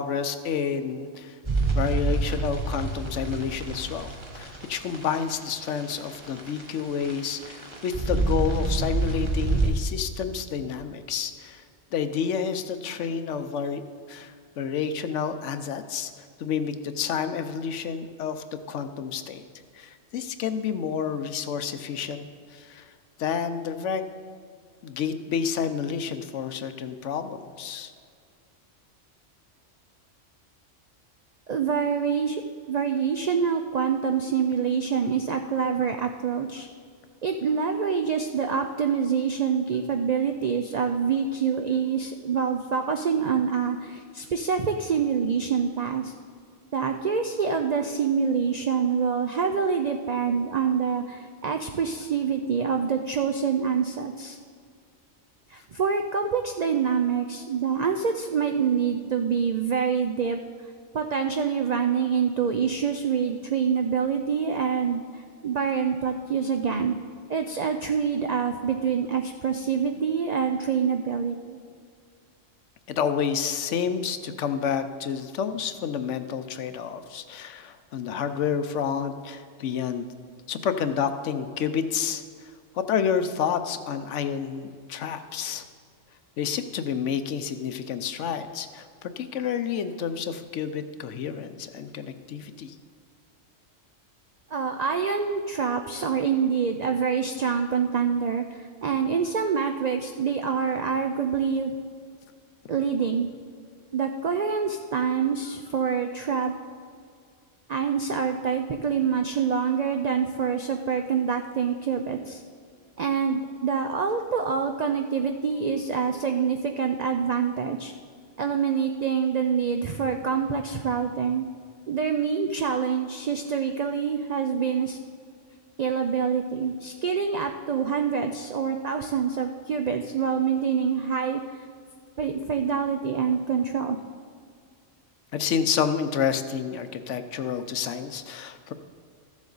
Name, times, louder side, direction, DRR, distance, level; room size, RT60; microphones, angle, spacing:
voice 1, 0.0-1.4 1.7-11.6 11.9-13.8 14.1-19.4 19.7-22.9 23.2-24.0 24.8-27.9 72.9-80.1 80.5-85.6 86.4-92.7 135.3-138.7, left 7 dB, 75° left, 10 dB, 1.0 m, -29 dB
sound 1, 1.4-9.7, right 3 dB, 25° right, 1.2 m, -27 dB
voice 2, 31.5-32.4 32.7-36.7 37.2-46.1 46.7-54.4 55.5-60.4 60.9-67.0 67.3-71.6 94.5-101.7 102.7-103.3 103.9-106.5 107.7-112.4 113.0-117.9 118.4-121.5 121.9-125.0 125.8-131.7 132.2-134.0, right 6 dB, 70° right, 6 dB, 0.4 m, -26 dB
14.0 x 7.3 x 4.0 m, 2.1 s
omnidirectional pair, 1.3 m